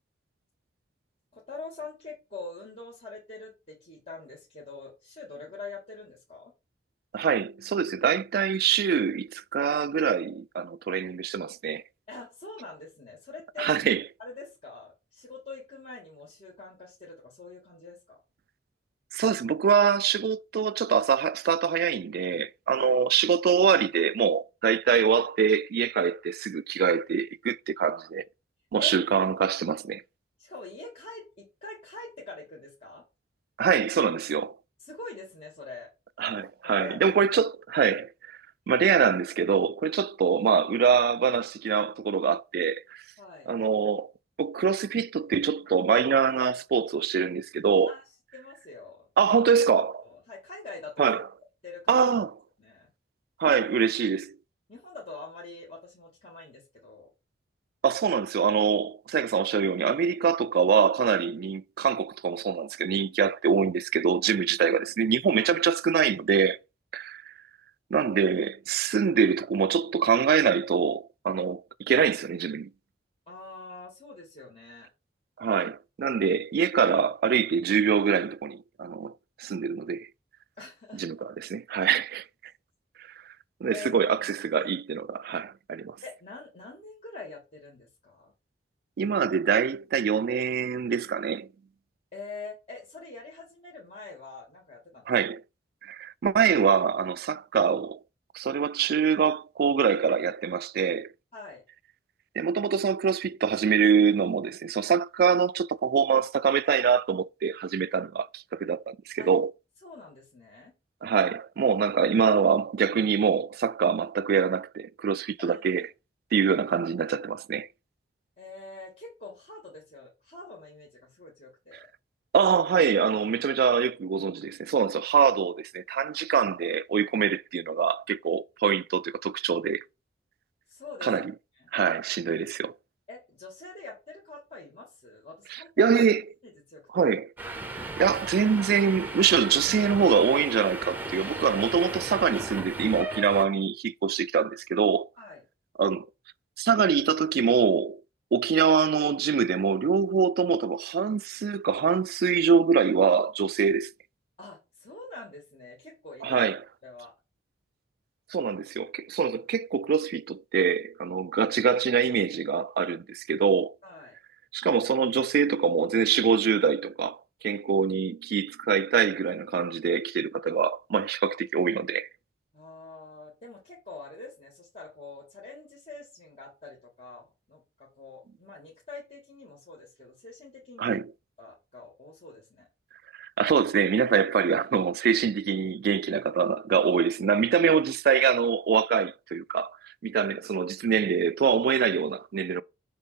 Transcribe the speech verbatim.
小太郎さん結構運動されてるって聞いたんですけど、週どれぐらいやってるんですか？はい、そうですね。だいたい週いつかぐらい、あの、トレーニングしてますね。あ、そうなんですね。それって、はい。あれですか、仕事行く前にもう習慣化してるとかそういう感じですか？そうです。僕は仕事、ちょっと朝は、スタート早いんで、あの、仕事終わりでもう、だいたい終わって家帰ってすぐ着替えていくって感じで、もう習え、慣化してますね。しかも家帰っ、一回帰ってから行くんですか？はい、そうなんですよ。すごいですね、それ。はい、はい。でもこれちょっと、はい。まあ、レアなんですけど、これちょっと、まあ、裏話的なところがあって、はい。あの、僕、クロスフィットっていうちょっとマイナーなスポーツをしてるんですけど、あ、知ってますよ。あ、本当ですか？はい、海外だとはい。結構やってる方多いであすね。あ、はい、嬉しいです。日本だとあんまり私も聞かないんですけど。あ、そうなんですよ。あの、さやかさんおっしゃるように、アメリカとかはかなり人、韓国とかもそうなんですけど、人気あって多いんですけど、ジム自体がですね、日本めちゃめちゃ少ないので、なんで、住んでるとこもちょっと考えないと、あの、いけないんですよね、ジムに。ああ、そうですよね。はい。なんで、家から歩いてじゅうびょうぐらいのとこに、あの、住んでるので、ジムからですね。はい。で、すごいアクセスがいいっていうのが、はい、ありまえ、す。なん、何年ぐらいやってるんですか？今でだいたいよねんですかね。えーえ、それやり始める前は何かやってたんですか？はい。前は、あの、サッカーを、それは中学校ぐらいからやってまして、はい。で、もともとそのクロスフィット始めるのもですね、そのサッカーのちょっとパフォーマンス高めたいなと思って始めたのがきっかけだったんですけあ、ど、そうなんですね。はい。もうなんか今は逆にもうサッカーは全くやらなくて、クロスフィットだけっていうような感じになっちゃってますね。えー、結構ハードですよ。ハードなイメージがすごい強くて。ああ、はい。あの、めちゃめちゃよくご存知ですね。そうなんですよ。ハードをですね、短時間で追い込めるっていうのが結構ポイントというか特徴で、そうですよかなり、ね。はい、しんどいですよ。え、女性でやってる方います？私、本いや、当にイえメージ強くて。はい。いや、全然、むしろ女性の方が多いんじゃないかっていう、僕はもともと佐賀に住んでて、今沖縄に引っ越してきたんですけど、はい。あの、佐賀にいた時も、沖縄のジムでも、両方とも多分半数か半数以上ぐらいは女性ですね。あ、そうなんですね。結構意外です、はい。これは。そうなんですよ。けそうなんですよ。結構クロスフィットって、あの、ガチガチなイメージがあるんですけど、はい。しかもその女性とかも全然よん、ごじゅう代とか、健康に気遣いたいぐらいな感じで来てる方が、まあ比較的多いので、ああ、でも結構あれですね。そしたらこう、チャレンジ精神があったりとか、なんかこう、まあ肉体的にもそうですけど、精神的に元気はい。がが多そうですね。あ、そうですね。皆さんやっぱりあの、精神的に元気な方が多いです。な、見た目を実際があの、お若いというか、見た目、その実年齢とは思えないような年齢の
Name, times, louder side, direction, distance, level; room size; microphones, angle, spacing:
voice 1, 1.3-6.5 12.1-13.7 14.2-18.2 22.8-23.0 28.8-29.0 30.4-33.0 34.8-35.9 36.6-37.3 43.2-43.5 47.8-48.0 48.3-49.4 50.0-51.0 51.6-52.1 52.6-52.9 53.4-53.5 54.7-57.1 65.4-65.5 73.3-74.9 80.6-81.0 83.7-83.9 84.6-84.7 86.0-88.3 92.1-95.1 101.3-101.6 109.2-109.3 109.8-110.7 115.4-115.9 118.4-121.9 130.7-131.2 131.6-131.7 133.1-136.0 136.4-137.1 145.2-145.4 154.4-156.5 156.8-157.1 163.8-164.2 172.5-181.0 181.4-182.7, left 3 dB, 40° left, 2.1 m, -44 dB
voice 2, 7.1-11.8 13.6-14.0 19.1-28.2 28.7-30.0 33.6-34.5 36.2-38.1 38.7-42.8 43.5-44.1 44.4-47.9 49.2-50.0 51.0-51.3 51.9-52.3 53.4-54.3 57.8-66.6 66.9-67.3 67.9-72.7 75.4-79.1 79.4-80.1 80.9-82.2 83.6-86.0 89.0-91.5 95.1-95.4 95.8-98.0 98.3-101.1 102.4-109.5 111.0-115.9 116.3-117.7 122.3-129.8 131.0-131.3 131.7-132.7 135.5-136.2 136.9-137.3 138.0-145.1 145.8-146.1 146.6-148.0 148.3-153.9 156.2-156.6 158.3-163.7 164.5-167.2 167.4-172.1 180.8-181.1 183.2-189.7 190.0-192.6, right 7 dB, 55° right, 0.3 m, -24 dB
Subway metro underground, 137.4-143.4, right 2 dB, 10° right, 0.7 m, -36 dB
6.4 x 3.6 x 5.2 m
head